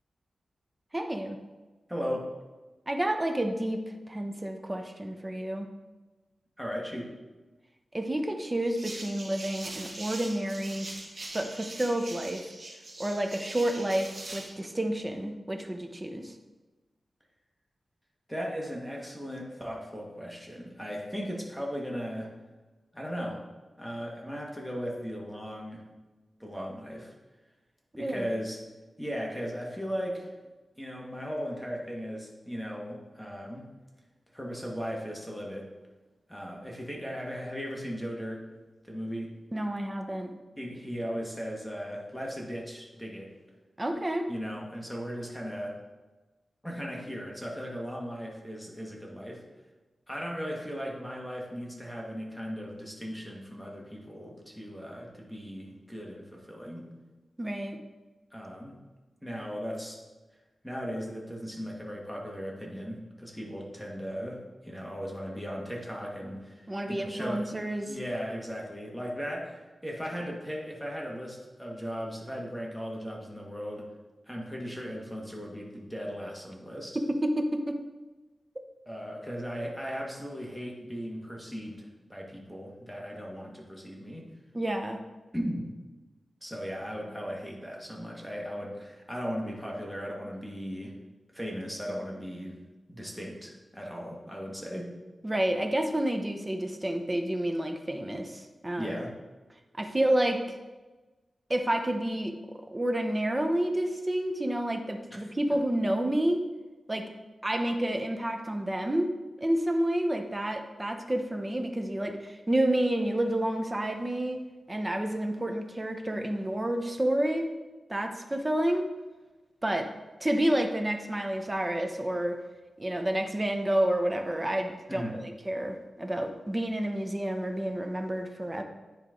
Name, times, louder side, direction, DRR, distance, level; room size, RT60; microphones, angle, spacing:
voice 1, 0.9-1.4 2.9-3.8 4.1-5.7 7.9-10.9 11.3-12.4 13.0-16.3 28.0-28.3 39.5-40.3 43.8-44.3 57.4-57.8 66.7-67.9 76.9-77.8 84.5-85.0 95.2-98.9 99.8-100.6 101.5-102.3 102.7-106.4 106.9-107.1 107.4-109.1 109.4-114.4 114.7-117.5 117.9-118.9 119.6-119.9 120.2-122.4 122.8-128.6, right 1 dB, 20° right, 5 dB, 0.9 m, -29 dB
voice 2, 1.9-2.3 6.6-7.2 18.3-22.3 22.9-23.4 23.8-25.8 26.4-27.1 28.0-28.6 29.0-30.3 30.8-33.7 34.3-35.7 36.3-38.4 38.8-39.3 40.6-43.3 44.3-45.8 46.6-49.4 50.1-56.9 58.3-58.7 59.2-60.0 60.6-67.5 67.8-73.9 74.3-77.0 78.9-84.3 85.3-85.7 86.4-90.9 91.3-92.6 92.9-94.9 98.8-99.2 105.1-105.2 124.9-125.2, equal, ahead, -2 dB, 1.7 m, -37 dB
sound 1, 8.6-14.5, right 2 dB, 60° right, 1.8 m, -42 dB
10.0 x 4.5 x 3.8 m, 1.2 s
wide cardioid pair, 70°, 0 cm